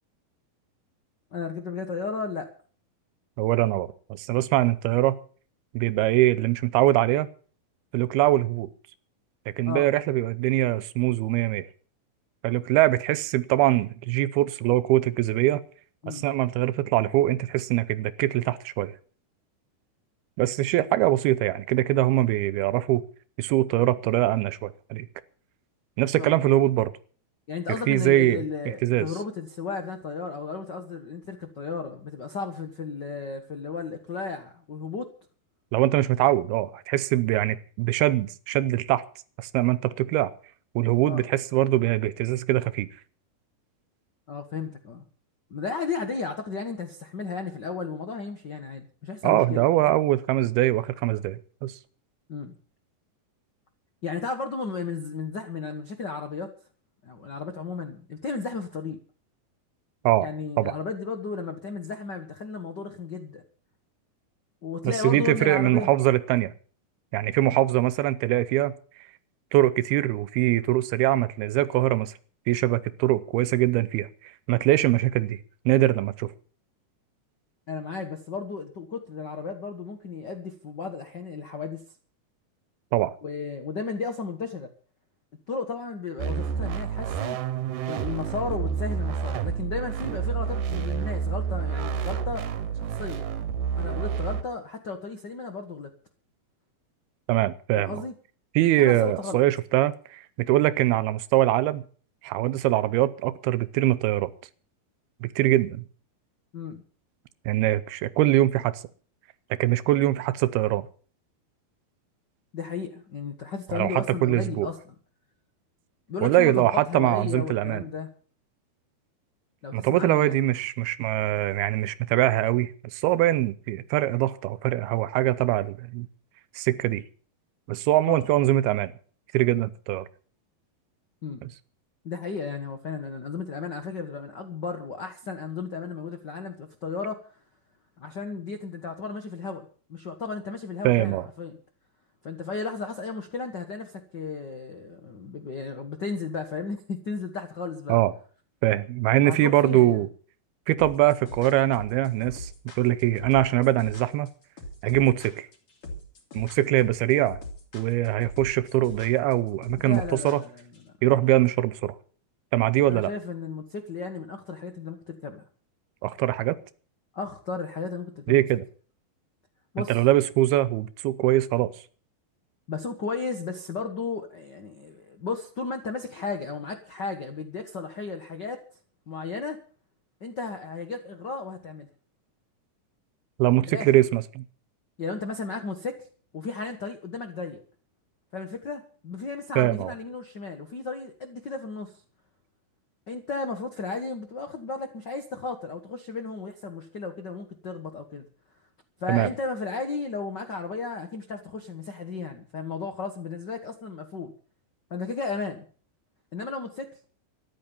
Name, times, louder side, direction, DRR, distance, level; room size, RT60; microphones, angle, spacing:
voice 1, 1.3-2.5 9.7-9.9 16.0-16.2 26.2-26.3 27.5-35.1 41.0-41.3 44.3-45.0 45.5-49.9 52.3-52.5 54.0-56.5 57.0-59.0 60.2-63.4 64.6-65.9 77.7-81.8 83.2-84.7 85.5-87.4 87.9-93.3 93.8-95.9 97.7-98.1 98.8-99.4 106.5-106.8 112.5-114.8 116.1-118.1 119.6-120.4 128.1-128.2 131.2-131.4 132.0-137.2 138.0-141.6 142.2-148.0 149.2-150.0 159.8-160.7 162.9-165.4 167.1-168.4 169.7-170.0 172.7-178.6 179.1-179.6 180.2-181.9 183.7-183.9 185.0-186.1 186.3-187.6 188.3-192.0 193.1-198.2 199.0-204.3 204.9-205.7 206.3-206.9, left 4 dB, 75° left, 7 dB, 0.9 m, -34 dB
voice 2, 3.4-5.2 5.7-7.3 7.9-8.7 9.6-11.7 12.4-15.6 16.1-18.9 20.4-23.0 23.4-25.1 26.0-26.9 27.7-29.1 35.7-39.0 39.4-40.3 40.8-42.9 49.2-51.8 60.0-60.3 60.6-60.7 64.8-66.5 67.1-68.7 69.5-72.1 72.5-74.1 74.5-75.4 75.7-76.3 82.9-83.1 97.3-98.0 98.6-101.8 102.2-104.3 105.2-105.8 107.5-108.8 109.5-110.9 113.7-114.7 116.2-117.8 119.7-126.1 126.6-127.0 127.7-128.9 129.3-130.1 131.4-131.5 140.8-141.2 147.9-148.1 148.6-150.1 150.7-152.5 152.8-154.3 154.8-155.5 156.3-157.4 157.7-160.4 161.0-161.9 162.5-163.1 166.0-166.6 168.3-168.6 169.9-171.7 183.4-184.4 189.6-189.9 199.1-199.3, right 15 dB, 90° right, 17 dB, 2.8 m, -23 dB
sound 1, 86.2-94.4, right 7 dB, 70° right, 2.5 m, -29 dB
sound 2, 150.8-160.8, left 1 dB, 40° left, 3.8 m, -40 dB
14.0 x 11.5 x 7.0 m, 0.43 s
omnidirectional pair, 4.3 m